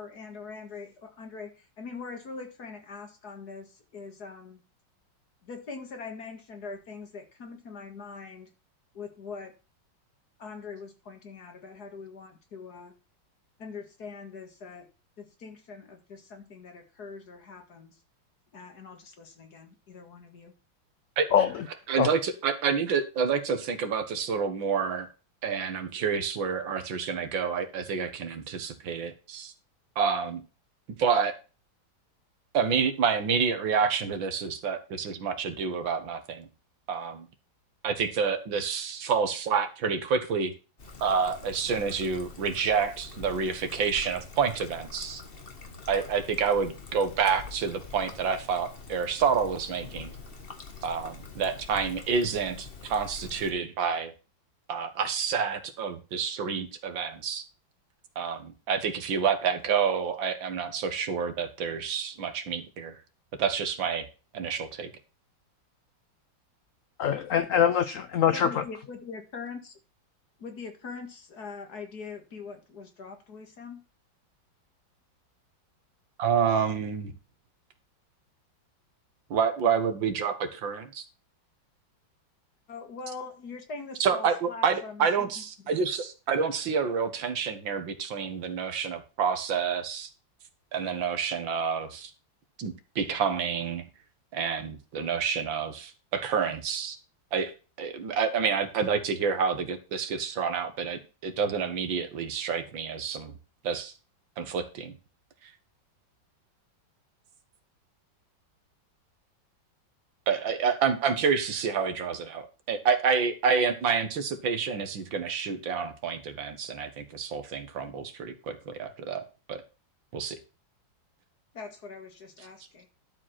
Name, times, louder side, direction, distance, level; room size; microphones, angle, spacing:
voice 1, 0.0-4.6 5.4-8.5 8.9-9.5 10.4-12.9 13.6-14.9 15.2-18.0 18.5-20.5 68.3-69.7 70.4-73.8 82.7-85.7 121.5-122.7, left 4 dB, 55° left, 2.3 m, -42 dB
voice 2, 21.3-21.7 22.0-22.1 67.0-68.6, left 8 dB, 70° left, 0.7 m, -24 dB
voice 3, 21.9-25.1 25.4-29.5 30.0-30.4 31.0-31.3 32.5-36.5 36.9-37.3 37.8-40.5 41.0-45.2 45.9-50.1 50.8-54.1 54.7-57.4 58.2-62.9 63.4-64.1 64.3-64.9 76.2-77.1 79.3-81.0 84.0-90.1 90.7-92.1 92.6-93.8 94.3-97.0 97.3-97.5 97.8-103.3 103.6-103.9 104.4-104.9 110.3-119.2 119.5-119.6 120.1-120.4, right 6 dB, 80° right, 2.1 m, -28 dB
Trickle dribble, 40.8-53.5, left 4 dB, 30° left, 1.6 m, -45 dB
12.0 x 5.0 x 5.9 m
omnidirectional pair, 2.1 m